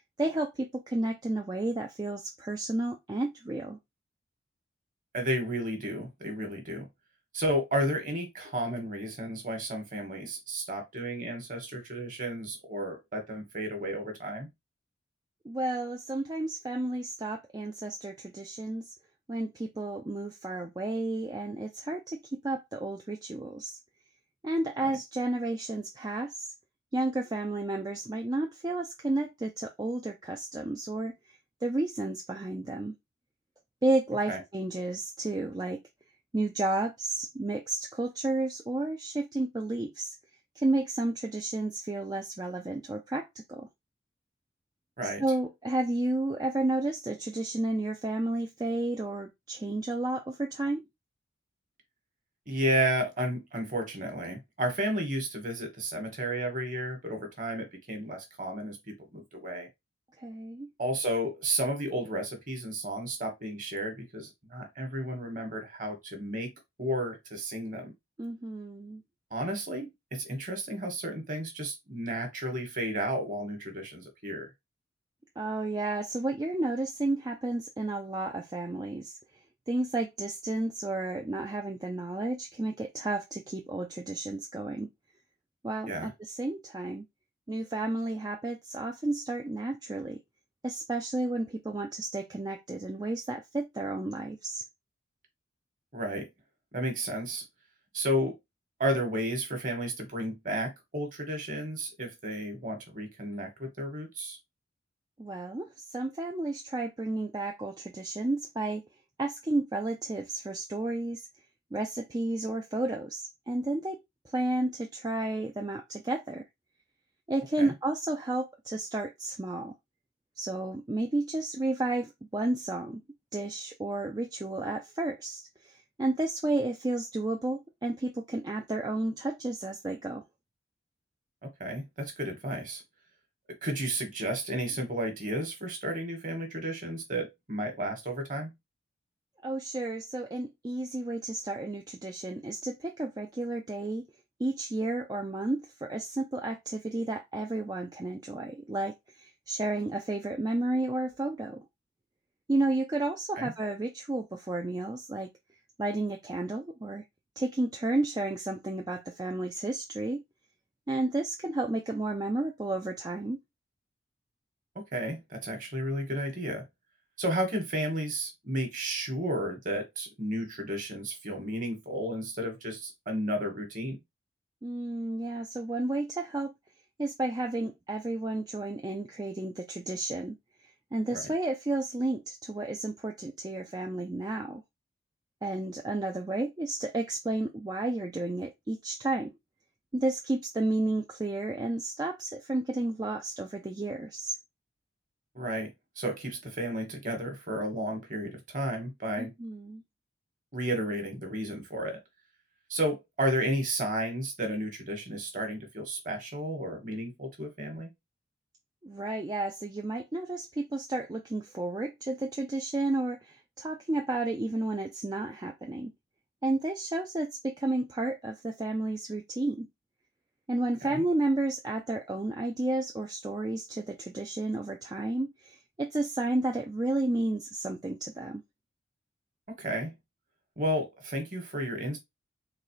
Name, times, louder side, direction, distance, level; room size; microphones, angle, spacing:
voice 1, 0.0-3.8 15.4-18.9 19.3-23.8 24.4-26.5 26.9-32.9 33.8-35.8 36.3-40.2 40.6-43.7 45.2-50.8 60.2-60.7 68.2-69.0 75.4-79.2 79.7-84.9 85.6-87.1 87.5-90.2 90.6-94.6 105.2-108.8 109.2-111.3 111.7-114.0 114.3-116.4 117.3-119.7 120.4-123.0 123.3-130.2 139.4-144.1 144.4-151.6 152.5-155.3 155.8-157.0 157.4-160.2 160.9-163.4 174.6-176.5 177.0-184.6 185.4-189.4 189.9-194.4 199.2-199.8 208.8-215.9 216.4-219.7 220.5-228.4, right 2 dB, 20° right, 0.4 m, -32 dB
voice 2, 5.1-6.9 7.3-14.5 24.8-24.9 34.3-34.4 45.0-45.2 52.5-59.7 60.8-66.5 66.8-67.9 69.3-74.5 85.9-86.1 95.9-96.3 96.7-97.4 97.9-98.4 98.8-104.4 117.6-117.7 131.6-132.8 133.6-138.5 153.4-153.5 164.9-166.6 167.2-174.0 181.1-181.3 195.3-195.7 195.9-199.3 200.5-202.0 202.7-207.9 220.8-221.0 229.5-229.9 230.6-232.0, right 1 dB, 40° right, 1.3 m, -32 dB
4.0 x 3.0 x 3.1 m
head